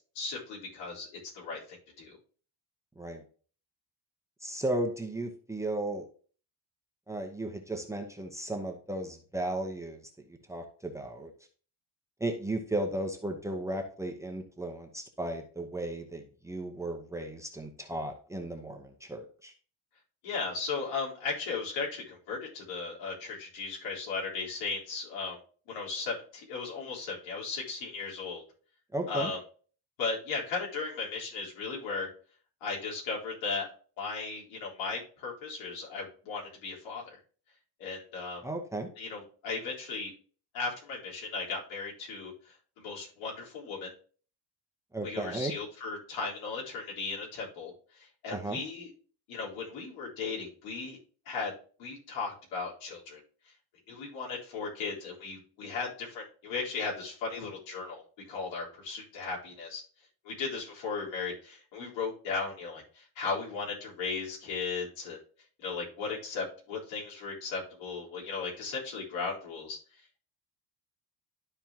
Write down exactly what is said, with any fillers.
simply because it's the right thing to do. Right. So do you feel uh, you had just mentioned some of those values that you talked about? It, you feel those were directly influenced by the way that you were raised and taught in the Mormon church. Yeah, so um actually I was actually converted to the uh, Church of Jesus Christ of Latter-day Saints um when I was seventeen. It was almost seventeen. I was sixteen years old. Okay. Um but yeah, kind of during my mission is really where I discovered that my, you know, my purpose is I wanted to be a father. And um Okay. you know, I eventually, after my mission, I got married to the most wonderful woman. We were Okay. sealed for time and all eternity in a temple. And Uh-huh. we, you know, when we were dating, we had we talked about children. We knew we wanted four kids, and we we had different we actually had this funny little journal we called our Pursuit to Happiness. We did this before we were married, and we wrote down, you know, like how we wanted to raise kids, and you know, like what accept what things were acceptable, what, you know, like essentially ground rules.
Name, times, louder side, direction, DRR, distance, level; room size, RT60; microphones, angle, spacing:
voice 1, 0.1-2.2 20.2-25.4 25.7-28.4 29.1-29.4 30.0-32.1 32.6-33.7 34.0-37.2 37.8-38.4 39.0-40.1 40.5-43.9 45.0-48.9 49.3-51.0 51.3-51.5 51.8-53.2 53.5-53.6 53.9-58.0 58.3-59.8 60.2-65.2 65.6-69.8, left 4 dB, 90° left, -4 dB, 3.8 m, -36 dB
voice 2, 4.4-6.1 7.1-10.0 10.3-11.3 12.2-19.5 28.9-29.3 38.4-38.9 44.9-45.5 48.3-48.6, right 1 dB, 5° right, 3 dB, 0.8 m, -35 dB
12.5 x 4.5 x 2.8 m, 0.40 s
cardioid pair, 155°, 44 cm